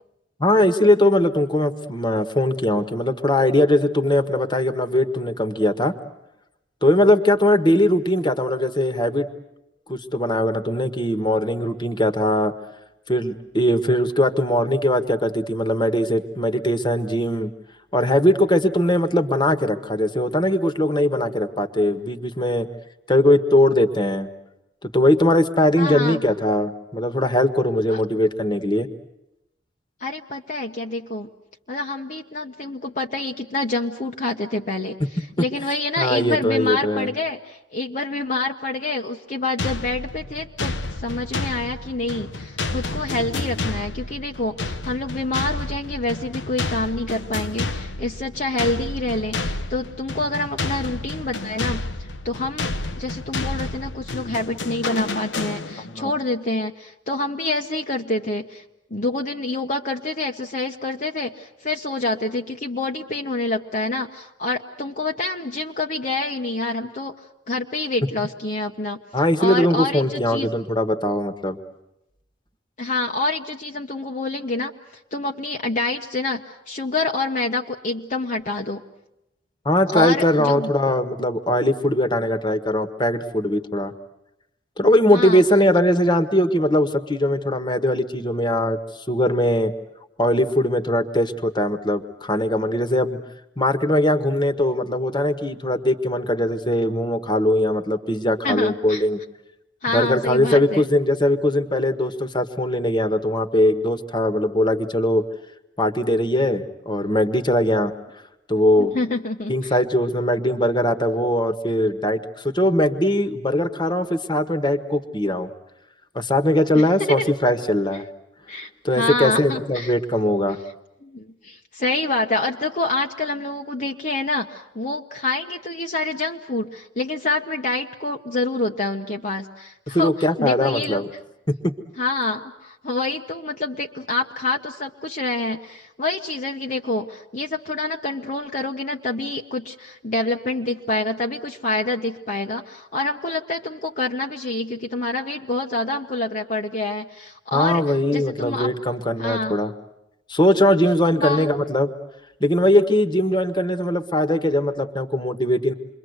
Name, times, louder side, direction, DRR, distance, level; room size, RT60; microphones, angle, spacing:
voice 1, 0.4-5.9 6.8-9.3 9.9-12.5 13.1-17.5 17.9-22.7 23.1-24.3 24.8-28.9 36.0-37.1 55.9-56.1 69.1-71.6 79.6-83.9 84.8-88.8 89.1-89.7 90.2-93.2 93.6-99.2 99.9-105.2 105.8-107.9 108.5-109.0 109.5-115.5 116.1-118.0 118.8-120.6 129.9-131.1 131.5-131.6 147.5-149.7 150.3-151.9 152.4-155.7, left 1 dB, 25° left, 9 dB, 1.5 m, -20 dB
voice 2, 25.8-26.2 27.9-28.0 30.0-31.3 31.7-51.8 52.2-52.7 53.0-58.6 58.9-69.0 69.4-70.5 72.8-74.7 75.1-78.8 79.9-80.7 85.1-85.4 98.4-99.0 99.8-100.8 108.8-109.7 116.7-117.3 118.5-119.9 121.0-131.0 132.0-147.8 148.1-148.7 149.2-149.6 151.1-151.5, left 2 dB, 45° left, 2 dB, 1.1 m, -27 dB
sound 1, 39.6-56.0, left 3 dB, 80° left, 1.1 m, -30 dB
28.0 x 23.0 x 8.1 m, 0.88 s
head